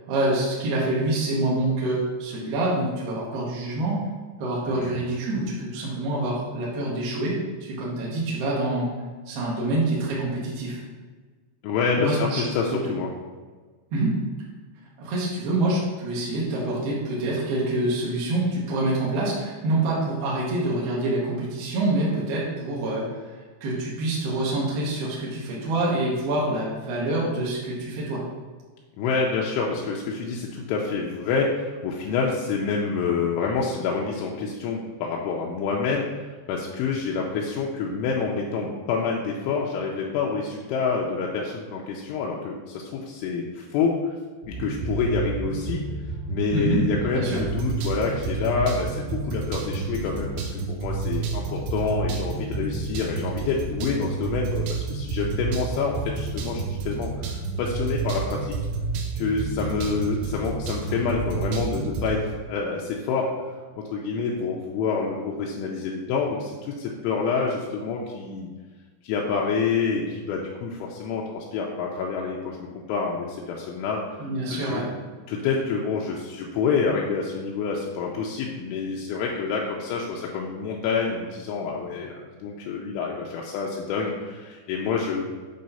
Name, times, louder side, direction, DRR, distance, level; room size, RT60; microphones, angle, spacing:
voice 1, 0.1-4.0 4.4-8.9 9.3-10.8 12.0-12.4 12.7-12.8 13.9-14.2 15.0-28.2 46.5-46.8 47.1-47.4 74.2-74.9, right 2 dB, 65° right, -6 dB, 2.7 m, -26 dB
voice 2, 4.7-5.0 11.6-13.1 29.0-36.1 36.5-44.1 44.5-45.8 46.3-57.3 57.6-58.6 59.2-63.3 63.8-68.5 69.0-74.9 75.3-85.2, left 5 dB, 85° left, -2 dB, 2.9 m, -27 dB
sound 1, 44.4-62.2, right 4 dB, 85° right, 3.7 m, -30 dB
8.8 x 3.1 x 5.5 m, 1.4 s
omnidirectional pair, 5.9 m